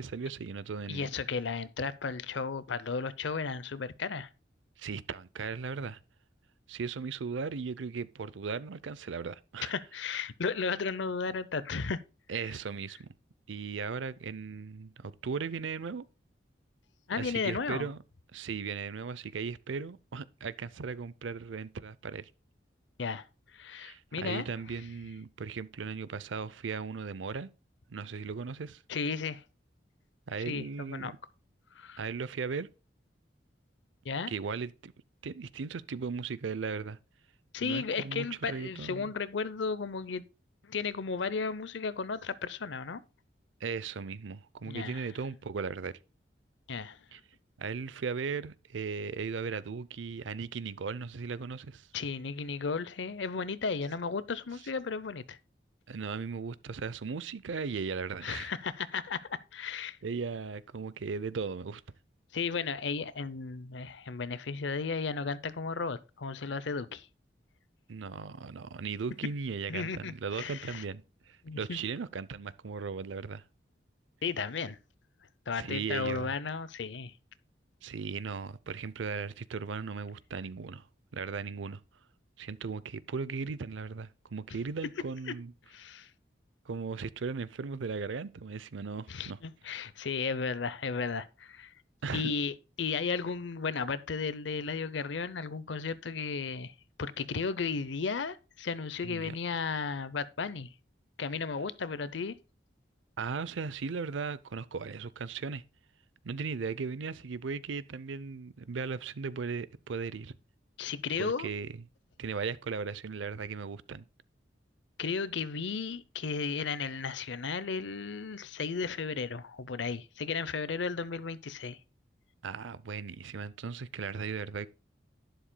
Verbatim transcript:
salió se llenó todo en... Y eso que las entradas para el show, para todos los shows eran súper caras. Sí, estaban caras, la verdad. Sí, eso me hizo dudar y yo creo que por dudar no alcancé, la verdad. Los, los otros no dudaron tanto. Eso mismo. Y ahora en octubre viene de nuevo. Ah, así viene de nuevo. Espero, sí, viene de nuevo, así que ahí espero alcanzar a comprar entradas para él. Ya. Mira. Ahí también, por ejemplo, el año pasado fui a uno de Mora. No sé si lo conoces. Sí, sí. A él, sí, lo conozco. A él lo fui a ver. ¿Ya? Que igual es, tiene distintos tipos de música, es la verdad. Sí, no es, es que él, reggaetón. Según recuerdo, como que tiene como varias músicas con otras personas, ¿no? Eso mismo. Como ya. Que tiene de todo un poco, la verdad. Ya. A él fui a ver, eh, he ido a ver a Duki, a Nicki Nicole, no sé si la conoces. Sí, Nicki Nicole, sí, es bonita ella, no me gusta su música, pero es bonita. No, a mí me gusta, o sea, su música y ella, la verdad. Ella como que de todo me gusta. Sí, bueno, ella en, en beneficio de ella, ella no canta como robot, como se lo hace Duki. No, no, ni Duki ni ella cantan, los dos cantan bien. Los chilenos cantan más como robot, la verdad. Sí, también. Los artistas sí, urbanos, sí. Sí, no, por ejemplo, del artista urbano no me gusta ninguno, la verdad, ninguno. Siento como que puro que gritan, la verdad. Como que gritan con... como si estuvieran enfermos de la garganta, más encima, no, no. Sí, es verdad, es verdad. Y, y hay algún, bueno, aparte del de Eladio Carrión, algún concierto que... Porque creo que hoy día se anunció que venía Bad Bunny, que a mí no me gusta, pero a ti... Ah, o sea, sí, la verdad, conozco varias de sus canciones. No tenía idea de que venía, así que puede que también vea la opción de poder, poder ir. Sí, creo... Porque tiene varias colaboraciones, la verdad, que me gustan. Creo que vi que era en el Nacional el seis de febrero, o por ahí. Sé que era en febrero del dos mil veintiséis. Ah, buenísima. Entonces, que la verdad, yo de verdad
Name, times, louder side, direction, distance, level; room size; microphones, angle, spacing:
voice 1, 0.0-1.1 4.8-6.0 6.7-9.7 12.3-13.1 13.5-16.0 17.2-18.0 18.3-22.3 23.8-27.5 27.9-28.8 30.3-31.2 32.0-32.7 34.3-34.9 35.2-37.0 37.6-39.1 43.6-46.0 47.1-47.2 47.6-51.9 55.9-58.5 60.0-61.8 67.9-73.4 75.5-76.4 77.8-80.9 81.1-81.8 82.4-85.5 86.7-89.4 92.0-92.3 99.0-99.3 103.2-105.6 106.2-110.3 111.2-111.8 112.2-114.1 122.4-124.7, right 5 dB, 90° right, 0.5 m, -37 dB
voice 2, 0.9-4.3 9.6-12.0 17.1-17.9 23.0-23.2 23.5-24.4 28.9-29.4 30.5-31.1 31.8-32.0 34.0-34.3 37.5-40.2 40.6-43.0 44.7-45.0 46.7-47.0 51.9-55.4 58.2-60.0 62.3-67.1 69.7-70.8 71.4-71.8 74.2-74.8 75.5-77.1 85.3-85.4 85.7-86.1 89.1-91.7 92.1-100.7 101.2-102.3 110.8-111.5 115.0-121.8, left 5 dB, 80° left, 0.6 m, -34 dB
11.5 x 10.0 x 2.2 m
head